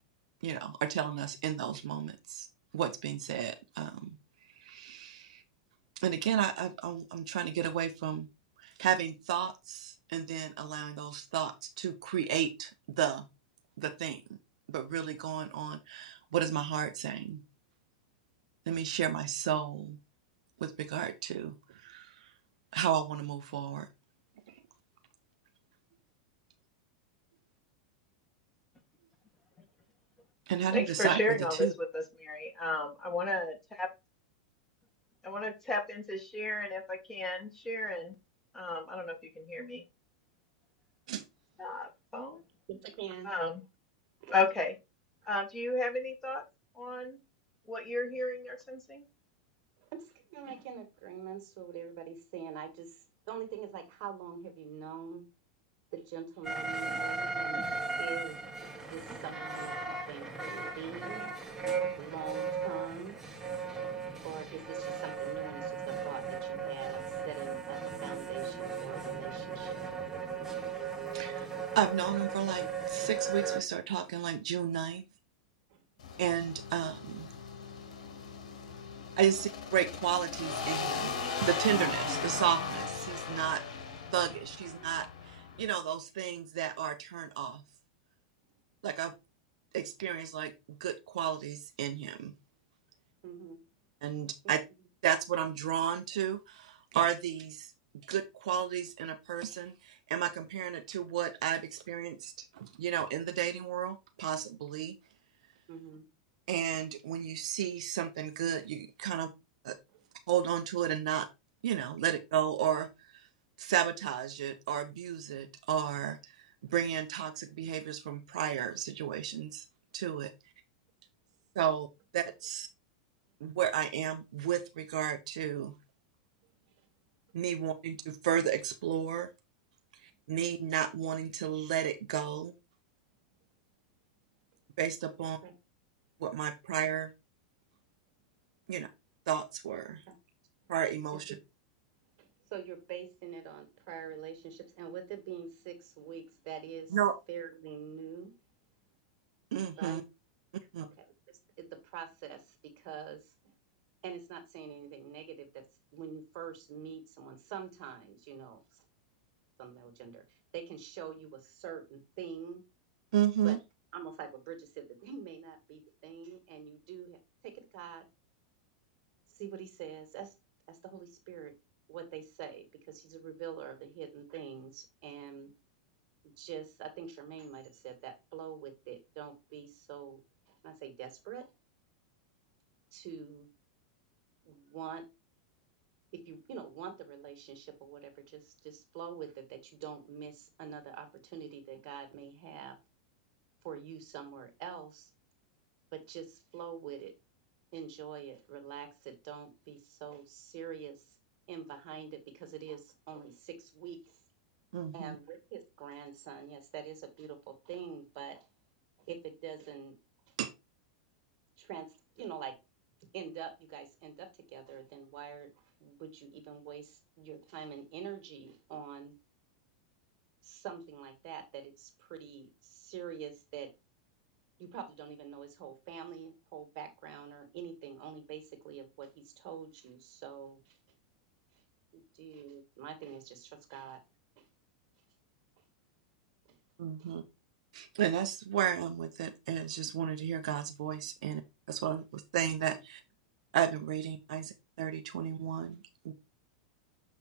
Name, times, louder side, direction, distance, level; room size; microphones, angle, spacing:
voice 1, 0.4-2.5 2.7-4.2 4.6-5.4 6.0-8.3 8.6-13.3 13.8-14.2 14.7-17.4 18.7-20.0 20.6-21.6 21.8-22.1 22.7-23.9 30.5-31.7 41.1-41.2 71.1-71.5 71.7-75.0 76.2-77.3 79.2-81.1 81.4-83.6 84.1-87.6 88.8-89.1 89.7-92.3 94.0-94.6 95.0-104.9 106.5-109.3 109.6-109.8 110.3-111.3 111.6-112.9 113.6-116.2 116.6-119.6 119.9-120.3 121.5-121.9 122.1-122.7 123.4-125.8 127.3-129.3 130.3-132.5 134.8-135.4 136.2-137.1 138.7-138.9 139.3-140.0 140.7-141.3 146.9-147.1 149.5-150.0 150.7-150.8 163.1-163.6 204.7-205.2 210.4-210.5 236.8-237.2 237.7-241.4 241.7-243.0 243.5-246.1, right 10 dB, 75° right, 0.9 m, -33 dB
voice 2, 30.7-31.7 31.9-33.9 35.2-38.1 38.5-39.8 41.6-42.4 43.3-43.6 44.3-44.7 45.3-46.4 46.8-47.2 47.7-49.0, left 2 dB, 10° left, 2.1 m, -34 dB
voice 3, 42.7-43.3 44.2-44.3 49.8-55.3 55.9-57.6 58.0-58.4 58.7-61.1 62.0-63.2 64.2-69.8 75.7-75.8 93.2-93.6 105.7-106.1 109.9-110.0 126.8-126.9 135.4-135.5 140.0-140.1 141.1-141.4 142.2-147.0 147.3-148.3 149.8-150.0 150.8-151.1 151.6-153.5 154.0-155.7 155.9-158.8 159.6-162.6 163.4-163.6 163.9-168.1 169.4-170.3 170.7-171.5 171.9-175.5 176.2-180.2 180.5-181.5 182.9-183.5 184.4-185.1 186.1-192.8 193.6-195.1 195.9-197.1 197.7-201.1 201.5-204.2 204.9-208.5 209.0-210.0 211.6-212.6 213.0-215.5 215.8-219.2 220.4-223.7 224.6-230.8 231.9-234.0 234.4-234.5 236.5-236.6 237.0-237.1, right 9 dB, 55° right, 2.1 m, -45 dB
sound 1, 56.4-73.6, right 5 dB, 10° right, 1.7 m, -37 dB
sound 2, 76.0-85.7, left 5 dB, 75° left, 1.7 m, -38 dB
7.3 x 3.4 x 4.4 m
hypercardioid pair, 110°, 4 cm